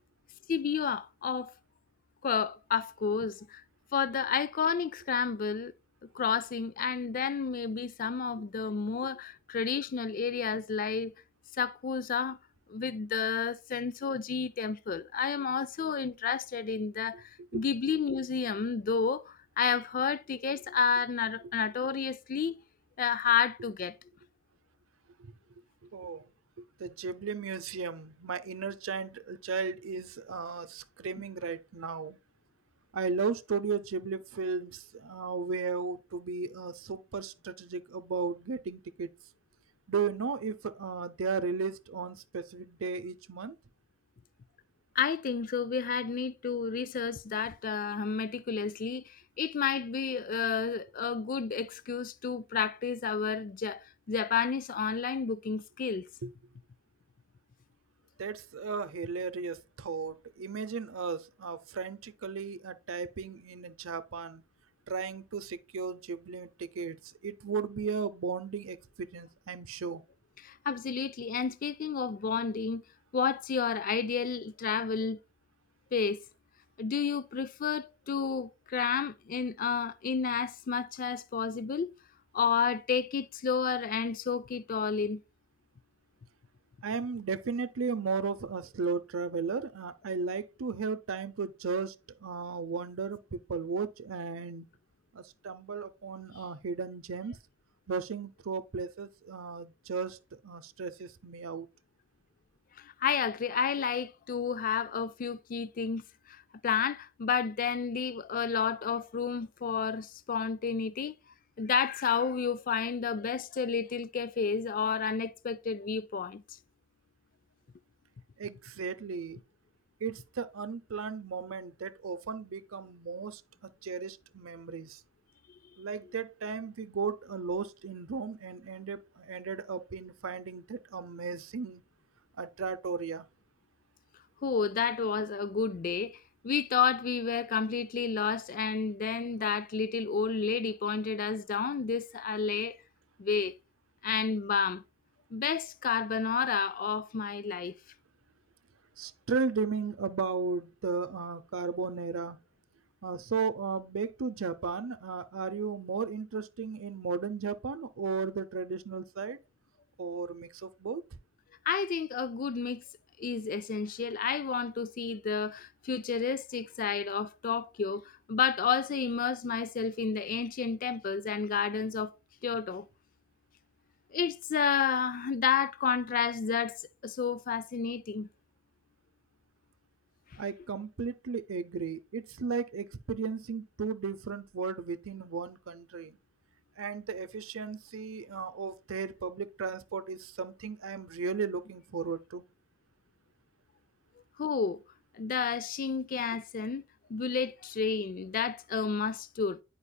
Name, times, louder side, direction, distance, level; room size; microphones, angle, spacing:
voice 1, 0.5-1.5 2.2-3.6 3.9-5.7 6.1-11.1 11.6-12.4 12.7-22.6 23.0-24.0 45.0-56.0 70.4-72.8 73.1-75.2 75.9-76.2 76.8-81.9 82.3-85.2 102.8-106.0 106.3-111.1 111.6-116.4 134.4-142.8 143.2-143.5 144.0-144.8 145.3-147.7 161.7-162.8 163.2-168.0 168.3-172.2 172.4-172.9 174.1-178.3 194.4-194.8 195.1-196.8 197.1-199.6, left 6 dB, 45° left, 0.4 m, -31 dB
voice 2, 25.9-26.3 26.8-32.2 32.9-39.1 39.9-43.5 56.2-56.3 58.2-64.4 64.9-70.0 86.8-92.0 92.2-94.7 95.1-97.4 97.9-101.7 118.4-119.4 120.0-125.0 125.8-131.8 132.4-133.3 149.0-152.4 153.0-159.4 160.0-161.0 180.4-186.2 186.8-192.4, right 5 dB, 90° right, 0.6 m, -35 dB
9.8 x 5.1 x 2.2 m
head